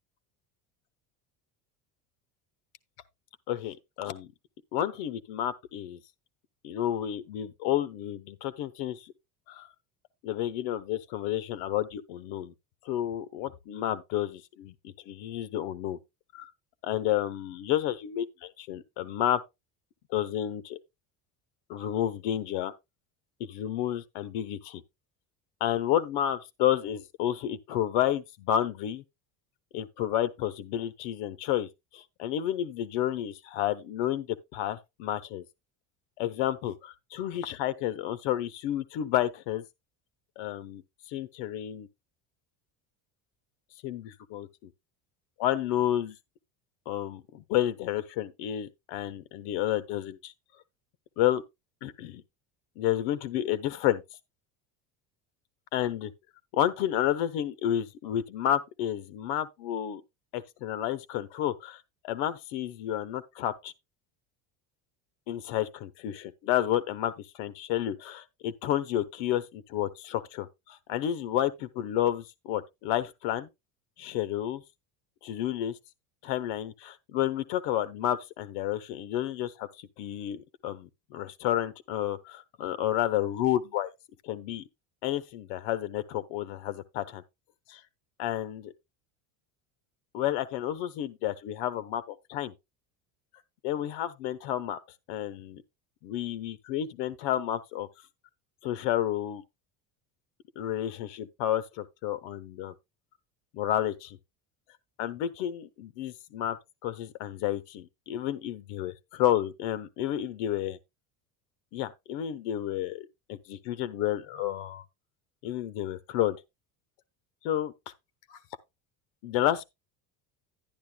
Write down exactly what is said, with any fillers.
Okay. Um, one thing with map is, you know, we we've all we've been talking since the beginning of this conversation about the unknown. So what map does is it it reduces the unknown, and um, just as you made mention, a map doesn't remove danger; it removes ambiguity. And what maps does is also it provides boundary, it provides possibilities and choice. And even if the journey is hard, knowing the path matters. Example: two hitchhikers, oh sorry, two two bikers, um, same terrain, same difficulty. One knows um where the direction is, and and the other doesn't. Well, there's going to be a difference. And one thing, another thing is with map is map will externalize control. A map says you are not trapped inside confusion. That's what a map is trying to tell you. It turns your chaos into what structure. And this is why people loves what life plan, schedules, to-do lists, timeline. When we talk about maps and direction, it doesn't just have to be um restaurant, uh, uh, or rather road wise. It can be anything that has a network or that has a pattern. And well, I can also say that we have a map of time. Then we have mental maps, and we we create mental maps of social role, relationship, power structure, and uh, morality. And breaking these maps causes anxiety, even if they were flawed, um, even if they were, yeah, even if they were executed well, or even if they were flawed. So the last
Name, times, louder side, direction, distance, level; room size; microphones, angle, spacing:
voice 1, 3.5-4.3 4.7-6.0 6.6-9.1 9.5-9.7 10.2-12.5 12.8-16.0 16.3-16.5 16.8-19.4 20.1-20.8 21.7-22.7 23.4-24.8 25.6-29.0 29.7-31.7 31.9-34.3 34.5-35.4 36.2-39.6 40.4-40.8 41.1-41.9 43.8-44.7 45.4-46.2 46.9-50.3 51.2-51.4 51.8-52.2 52.8-54.0 55.7-56.1 56.5-60.0 60.3-63.7 65.3-73.5 74.0-74.6 75.2-75.8 76.2-83.9 84.2-84.6 85.0-87.2 87.7-87.8 88.2-88.7 90.1-92.5 93.6-94.8 95.1-95.6 96.0-97.9 98.6-99.4 100.6-102.7 103.5-104.2 105.0-110.8 111.7-114.8 115.4-116.4 117.4-117.7 119.2-119.6, left 11 dB, 80° left, 0.8 m, -31 dB
10.5 x 10.5 x 2.2 m
cardioid pair, 125°, 41 cm